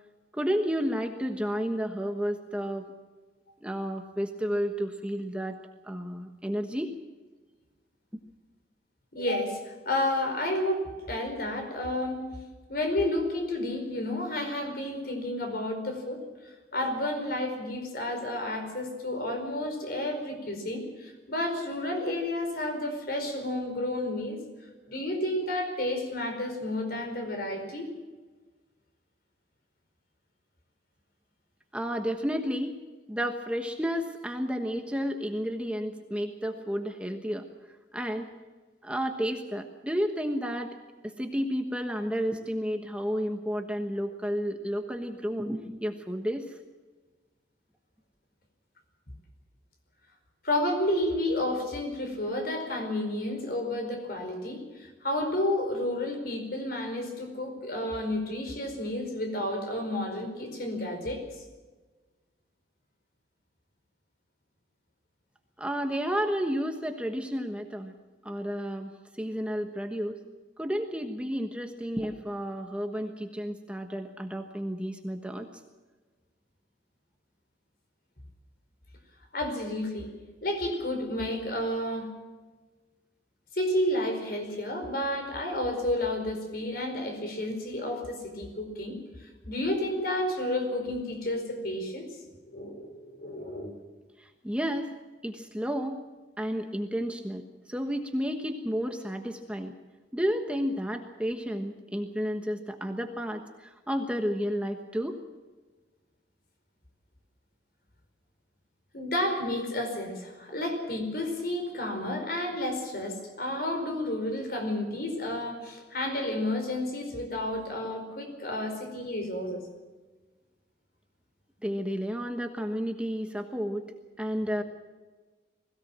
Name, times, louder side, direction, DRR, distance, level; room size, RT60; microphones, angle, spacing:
voice 1, 0.3-2.8 3.6-5.6 5.8-6.9 31.7-32.7 33.1-37.5 37.9-38.3 38.8-40.8 41.0-46.6 65.6-67.9 68.2-68.9 69.2-70.2 70.6-75.5 94.2-94.9 95.2-96.0 96.4-99.7 100.1-105.2 121.6-124.6, equal, 5° right, 4 dB, 1.3 m, -31 dB
voice 2, 9.1-12.2 12.7-16.2 16.7-24.4 24.9-27.9 50.4-61.2 79.3-80.1 80.4-82.1 83.5-92.1 92.4-93.7 108.9-119.7, left 1 dB, 55° left, 5 dB, 4.8 m, -31 dB
21.5 x 17.0 x 7.5 m, 1.3 s
head